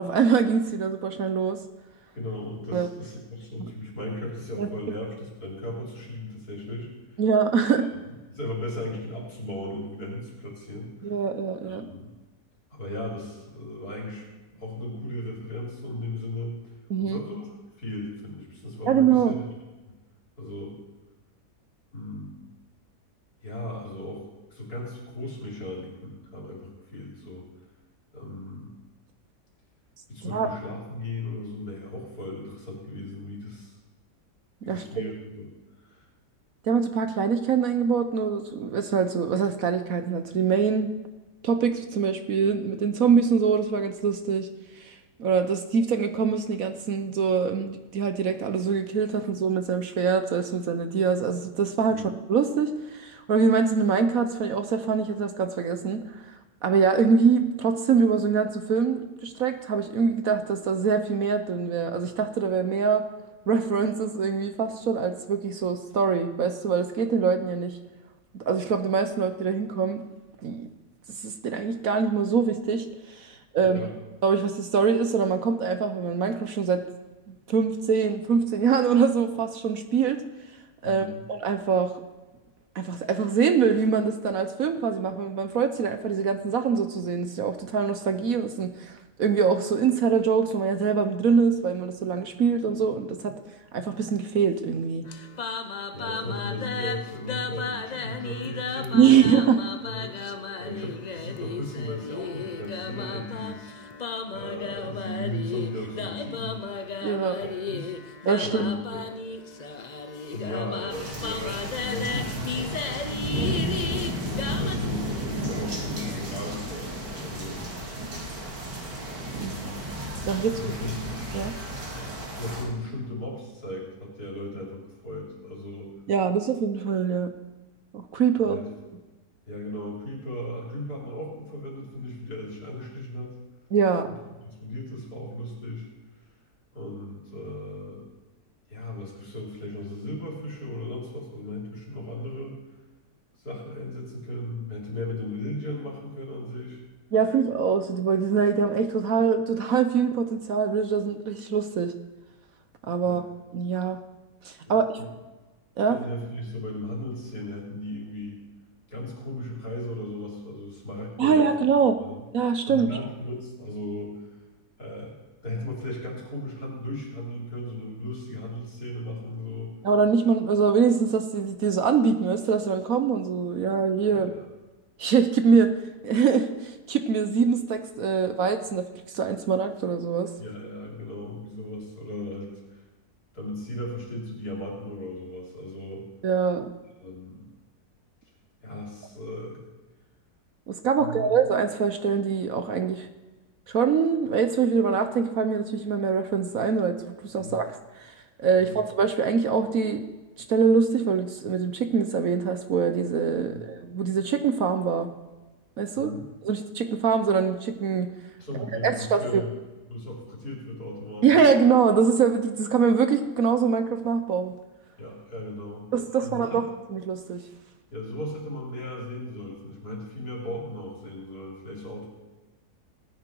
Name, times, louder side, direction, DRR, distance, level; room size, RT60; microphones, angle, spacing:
voice 1, 0.0-1.6 2.7-2.9 4.6-4.7 7.2-7.9 11.0-11.8 16.9-17.2 18.9-19.3 30.2-30.5 34.6-34.8 36.6-40.9 41.4-44.5 44.8-52.0 52.3-56.2 56.6-63.0 63.5-67.8 68.3-70.0 70.4-70.7 71.1-73.8 74.2-76.8 77.3-80.2 80.8-81.9 82.7-88.9 89.2-93.4 93.7-95.1 98.9-99.6 100.2-100.3 107.0-107.4 108.3-108.7 119.3-119.5 120.3-120.6 121.3-121.5 126.1-127.3 127.9-128.6 133.7-134.1 147.1-151.9 152.9-153.2 153.5-154.0 154.4-155.0 155.8-156.0 161.2-162.0 162.3-162.9 169.8-174.3 175.0-175.7 176.0-178.9 179.1-180.3 186.2-186.7 190.7-193.1 193.7-198.1 198.4-200.0 200.5-205.1 205.8-206.1 206.4-208.1 208.8-209.4 211.2-214.5 215.9-216.6 216.9-217.4, right 6 dB, 60° right, 8 dB, 1.2 m, -24 dB
voice 2, 2.2-7.2 8.3-11.2 11.6-12.1 12.7-14.3 14.5-17.4 17.8-19.4 19.9-20.0 20.4-20.7 21.9-22.3 23.4-27.5 28.1-28.7 30.1-33.8 34.6-35.5 35.9-36.0 51.9-52.1 73.6-73.9 80.8-81.2 95.9-99.4 99.9-100.2 100.6-103.7 104.3-106.7 107.4-107.9 108.4-109.0 110.3-113.6 114.2-117.6 119.3-119.8 120.5-121.2 122.0-125.9 128.4-128.7 129.5-133.4 134.1-134.2 134.4-135.9 136.7-138.0 138.7-142.6 143.4-146.8 153.0-153.2 154.6-155.1 155.9-158.4 158.9-161.5 162.0-162.1 162.7-164.3 164.8-165.1 165.4-169.7 174.1-174.4 180.4-182.8 183.3-186.1 187.0-187.5 188.6-189.6 191.0-191.3 197.4-197.6 198.6-198.8 203.5-203.6 205.9-206.3 208.4-209.5 209.9-211.4 215.0-215.9 216.2-216.6 217.9-222.1, left 1 dB, 65° left, -3 dB, 4.1 m, -36 dB
sound 1, 95.0-114.8, left 5 dB, 45° left, 0.5 m, -34 dB
sound 2, 110.9-122.6, equal, 85° right, 3.0 m, -33 dB
18.5 x 9.8 x 4.6 m, 1.2 s
omnidirectional pair, 1.8 m